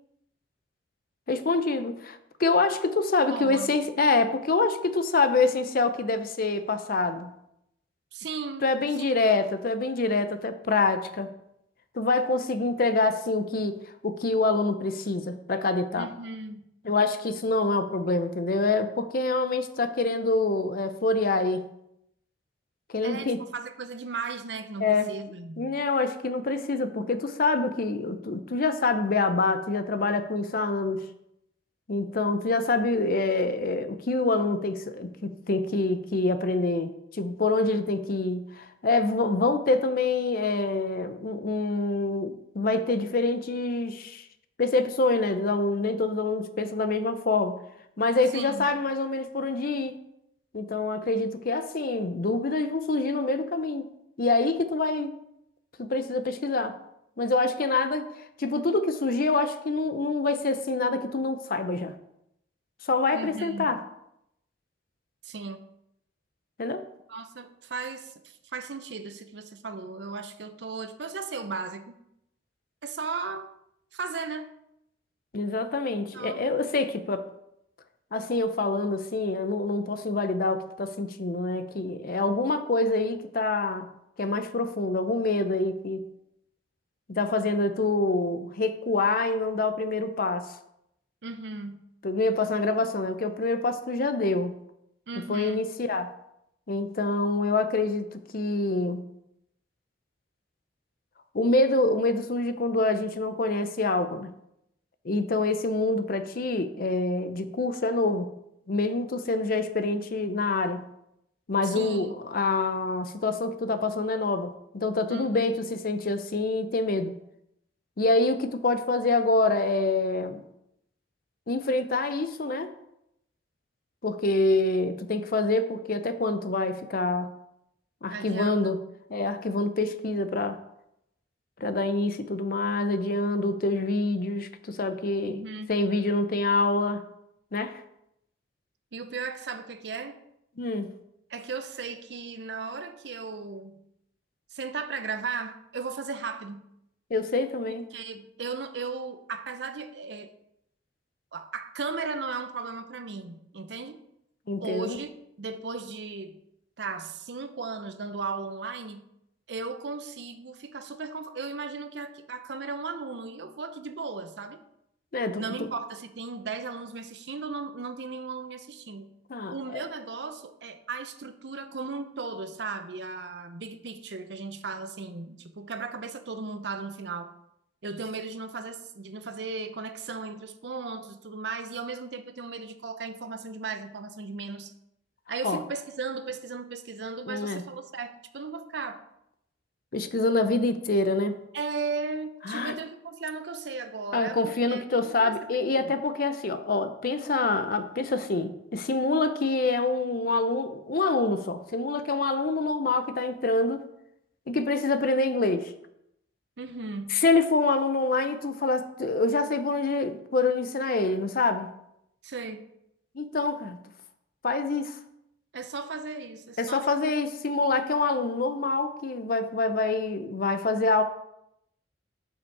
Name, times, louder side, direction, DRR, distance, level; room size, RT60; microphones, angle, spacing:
voice 1, 1.3-7.3 8.6-11.3 11.9-16.1 16.8-21.7 22.9-23.4 24.8-25.1 25.6-31.0 31.9-44.2 44.6-47.6 48.0-50.0 50.5-53.8 54.2-55.1 55.8-56.8 57.2-58.1 58.4-61.9 62.9-63.8 66.6-66.9 75.3-77.3 78.1-83.9 84.2-86.1 87.1-90.5 92.0-94.6 95.3-96.1 96.7-98.1 98.3-99.1 101.3-104.3 105.0-108.3 108.7-110.8 111.5-117.1 118.0-120.4 121.5-122.7 124.0-127.3 128.0-128.8 129.1-130.6 131.6-135.4 135.7-137.0 137.5-137.8 140.6-140.9 147.1-147.8 154.5-155.0 165.1-165.7 169.3-169.8 185.4-185.6 187.3-187.6 189.9-191.4 192.5-192.7 194.1-203.8 204.5-205.7 207.1-211.7 213.2-213.8 214.4-215.0 216.6-221.0, left 3 dB, 55° left, 11 dB, 0.6 m, -26 dB
voice 2, 3.3-3.7 8.1-8.7 9.0-9.1 16.0-16.6 23.0-25.7 48.3-48.7 63.1-63.7 65.2-65.6 67.1-72.0 72.8-73.5 73.9-74.5 76.1-76.4 91.2-91.8 95.1-95.6 111.6-112.1 115.1-115.4 128.1-128.7 135.3-135.7 138.9-140.1 141.3-143.8 144.5-146.6 147.9-150.3 151.3-154.0 154.6-155.1 155.4-156.4 156.8-159.0 159.5-164.6 165.4-169.1 169.5-177.3 177.8-184.7 185.3-189.0 191.5-195.4 195.8-195.9 206.6-207.2 212.2-212.6 215.5-217.1, right 4 dB, 75° right, 10 dB, 0.7 m, -36 dB
7.0 x 5.7 x 4.6 m, 0.79 s
head